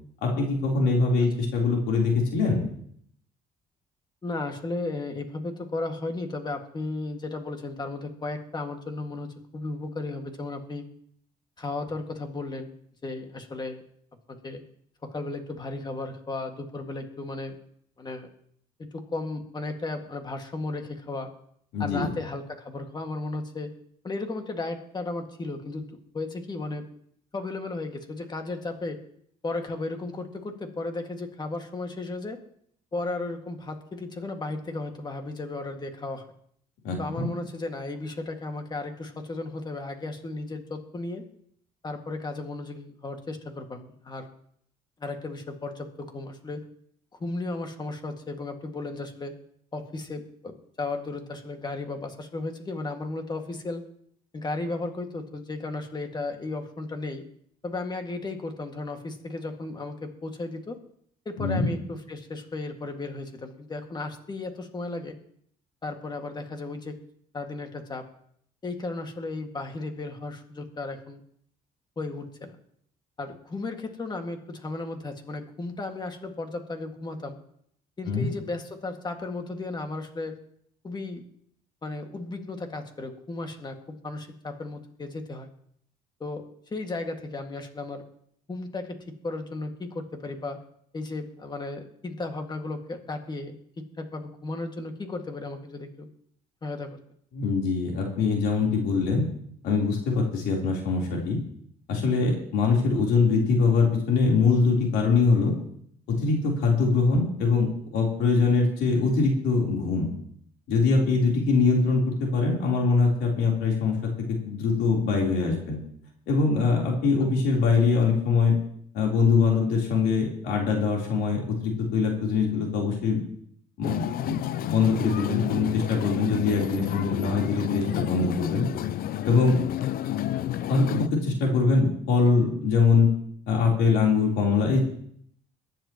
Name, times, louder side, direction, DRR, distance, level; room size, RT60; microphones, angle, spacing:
voice 1, 0.2-2.6 21.7-22.1 36.8-37.3 61.4-61.7 78.1-78.3 97.3-99.3 99.6-101.4 101.9-105.6 106.1-107.7 107.9-110.1 110.7-115.8 116.3-118.5 118.9-123.2 123.8-124.4 124.6-128.7 129.2-129.6 130.7-133.1 133.5-134.8, left 4 dB, 90° left, -1 dB, 3.8 m, -23 dB
voice 2, 4.2-10.9 11.6-12.7 13.0-13.8 14.3-14.6 15.0-17.6 18.0-18.3 18.8-21.3 21.8-23.7 24.0-25.9 26.1-26.8 27.3-29.0 29.4-32.4 32.9-36.2 37.0-41.2 41.8-44.3 45.0-46.6 47.2-49.3 49.7-53.8 54.3-57.2 57.6-60.8 61.3-65.2 65.8-67.0 67.3-68.1 68.6-71.2 72.0-72.5 73.2-77.4 78.0-80.4 80.8-81.2 81.8-85.5 86.2-86.4 86.7-88.0 88.5-89.0 89.2-90.6 90.9-96.1 96.6-97.0 117.2-117.3, left 2 dB, 25° left, 4 dB, 2.0 m, -34 dB
sound 1, 123.8-131.1, left 11 dB, 60° left, 0.6 m, -30 dB
22.5 x 10.5 x 3.1 m, 0.66 s
cardioid pair, 110°, 17 cm